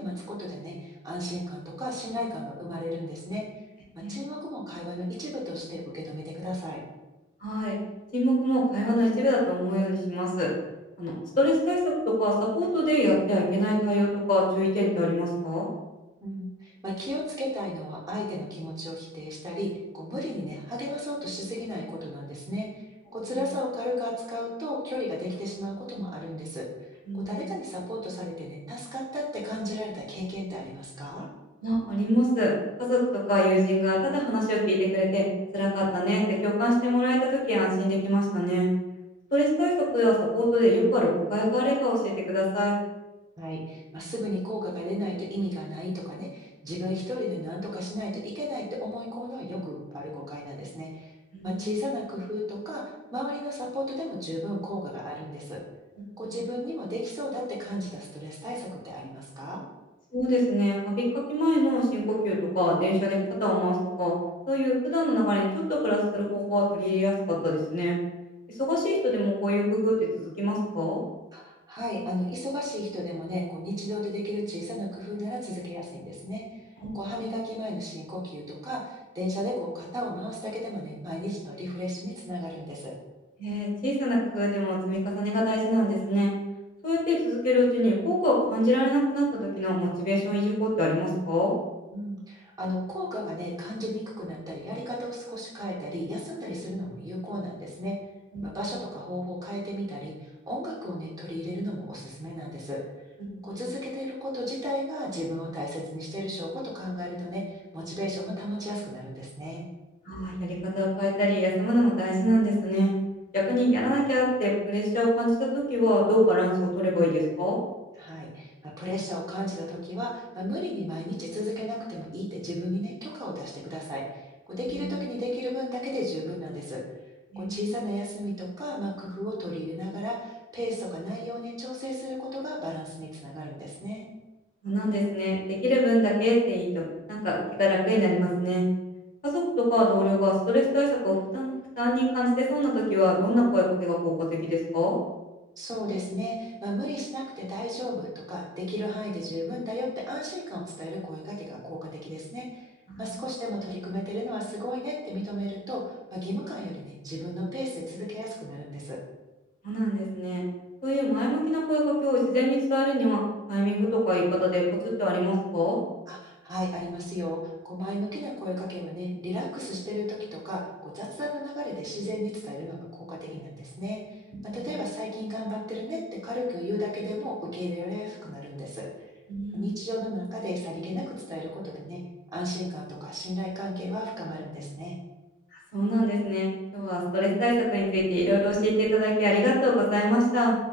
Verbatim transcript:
待つことでね、安心感とか信頼感が生まれるんですね。まあ、沈黙も会話の一部として受け止めてください。はい。沈黙も会話の一部だと思うようにします。あの、ストレス対策とかサポートでやってはいけない対応とか注意点ってありますか？うん、まあ、気をつけたいのは相手の気持ちを否定したり、こう無理にね、励まそうとしすぎないことなんですね。こう辛さを軽く扱うと距離ができてしまうこともあるんです。こう誰かにサポートされてね、助かったって感じられた経験ってありますか？あ、あります。家族とか友人がただ話を聞いてくれて、辛かったねって共感してもらえた時安心できましたね。ストレス対策やサポートでよくある誤解があれば教えてください。はい。まあ、すぐに効果が出ないと意味がないとかね、自分一人で何とかしないといけないって思い込むのはよくある誤解なんですね。まあ、小さな工夫とか、周りのサポートでも十分効果があるんです。こう自分にもできそうだって感じたストレス対策ってありますか？そうですね。歯磨き前の深呼吸とか、電車で肩を回すとか、そういう普段の流れにちょっとプラスする方法は取り入れやすかったですね。忙しい人でもこういう工夫って続きますか？はい。あの、忙しい人でもね、こう日常でできる小さな工夫なら続けやすいんですね。こう歯磨き前の深呼吸とか、電車でこう肩を回すだけでもね、毎日のリフレッシュにつながるんです。へえ、小さな工夫でも積み重ねが大事なんですね。そうやって続けるうちに効果を感じられなくなった時のモチベーション維持法ってありますか？うん、あの効果がね感じにくくなったり、やり方を少し変えたり休んだりするのも有効なんですね。まあ、場所とか方法を変えてみたり、音楽をね取り入れるのもおすすめなんです。うん、こう続けていること自体が自分を大切にしている証拠と考えるとね、モチベーションも保ちやすくなるんですね。ああ、やり方を変えたり休むのも大事なんですね。逆にやらなきゃってプレッシャーを感じた時はどうバランスを取ればいいですか？はい。まあ、プレッシャーを感じたときは、まあ、無理に毎日続けなくてもいいって自分にね、許可を出してください。こうできるときにできる分だけで十分なんです。こう小さな休みとか、まあ、工夫を取り入れながら、ペースとか内容に調整することがバランスにつながるんですね。そうなんですね。できる分だけっていいと、なんか気が楽になりますね。家族とか同僚がストレス対策を負担負担に感じてそうな時はどんな声かけが効果的ですか？そうですね。まあ、無理しなくて大丈夫とか、できる範囲で十分だよって安心感を伝える声かけが効果的ですね。まあ、少しでも取り組めてるのはすごいねって認めると、まあ、義務感よりね、自分のペースで続けやすくなるんです。そうなんですね。そういう前向きな声かけを自然に伝えるにはタイミングとか言い方でコツってありますか？あ、はい、ありますよ。こう前向きな声かけはね、リラックスしてる時とか、こう雑談の流れで自然に伝えるのが効果的なんですね。まあ、例えば、最近頑張ってるねって軽く言うだけでも受け入れられやすくなるんです。うん、日常の中でさりげなく伝えることでね、安心感とか信頼関係は深まるんですね。そうなんですね。今日はストレス対策についていろいろ教えていただきありがとうございました。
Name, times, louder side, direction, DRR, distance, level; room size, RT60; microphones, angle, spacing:
voice 1, 0.0-3.4 4.1-6.8 16.2-22.9 23.1-26.6 27.1-31.3 43.4-51.1 51.4-55.6 56.2-59.6 71.3-76.6 76.9-82.9 91.9-98.0 98.4-102.8 103.4-109.6 118.0-126.8 127.4-134.1 145.6-152.7 153.0-159.0 166.1-179.1 179.5-182.0 182.3-185.0, left 1 dB, 20° right, -3 dB, 0.6 m, -34 dB
voice 2, 7.4-7.8 8.1-10.5 11.0-11.8 12.2-15.7 23.2-23.4 27.1-27.4 31.6-32.5 32.8-33.0 33.3-35.2 35.5-38.7 39.3-42.7 51.3-51.7 60.1-64.1 64.5-67.1 67.4-68.0 68.6-71.0 76.8-77.1 83.4-86.3 86.8-91.5 98.3-98.7 103.2-103.6 110.1-112.9 113.3-117.6 124.7-124.9 127.3-127.7 134.6-135.4 135.6-136.8 137.1-138.6 139.2-144.1 144.4-144.9 152.9-153.0 159.6-160.4 160.8-163.2 163.5-165.8 174.3-174.4 179.3-179.7 185.7-190.5, equal, 45° left, -3 dB, 0.8 m, -25 dB
3.6 x 2.1 x 2.2 m, 1.1 s
head